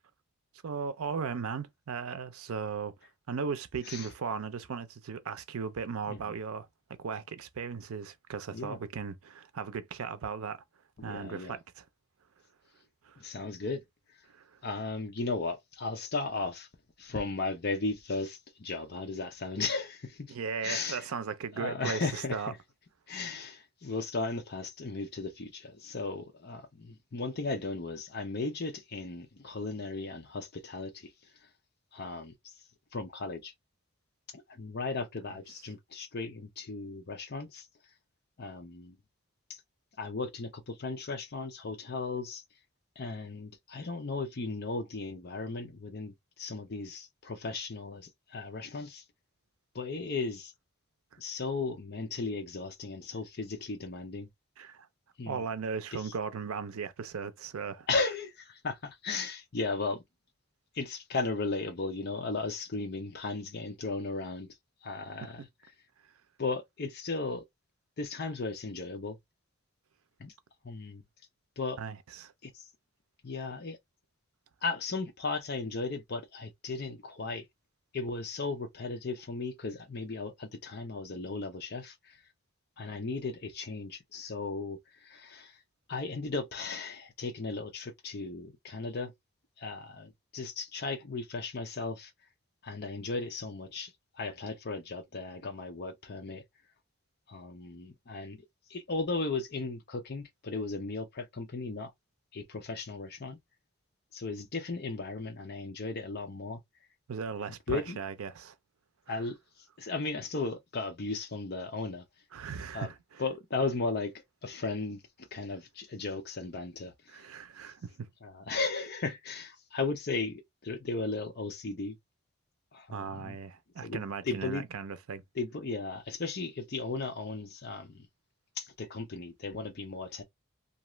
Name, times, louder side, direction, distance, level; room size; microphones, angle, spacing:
voice 1, 0.6-2.9 3.3-6.7 7.0-10.6 11.0-11.8 13.0-13.2 14.3-14.6 20.3-22.5 51.1-51.2 54.6-54.9 55.3-57.9 65.2-65.3 71.8-72.3 107.1-108.5 109.1-109.2 112.3-113.2 117.1-118.1 122.9-125.2, right 5 dB, 85° right, 0.5 m, -37 dB
voice 2, 6.1-6.4 8.5-8.8 11.1-11.6 13.2-13.8 14.6-16.7 17.0-20.4 20.6-21.0 21.6-22.6 23.1-31.1 31.9-32.5 32.9-33.5 34.3-37.7 38.4-39.0 39.5-39.6 40.0-42.4 43.0-49.0 49.7-50.5 51.2-54.3 55.2-55.4 55.9-56.1 57.9-60.0 60.7-64.5 64.8-65.5 66.4-67.4 68.0-69.2 70.2-70.3 70.6-71.0 71.6-71.8 72.4-72.6 73.2-73.8 74.6-77.4 77.9-82.2 82.8-85.6 85.9-89.1 89.6-92.1 92.6-96.4 97.3-98.4 98.7-101.9 102.3-103.4 104.1-106.6 107.7-108.0 109.1-109.4 109.8-112.1 112.7-112.9 113.2-114.1 114.4-117.2 118.2-122.0 122.7-123.4 123.8-124.6 125.4-128.1 128.6-130.2, left 3 dB, 50° left, 0.6 m, -36 dB
2.6 x 2.4 x 3.0 m
head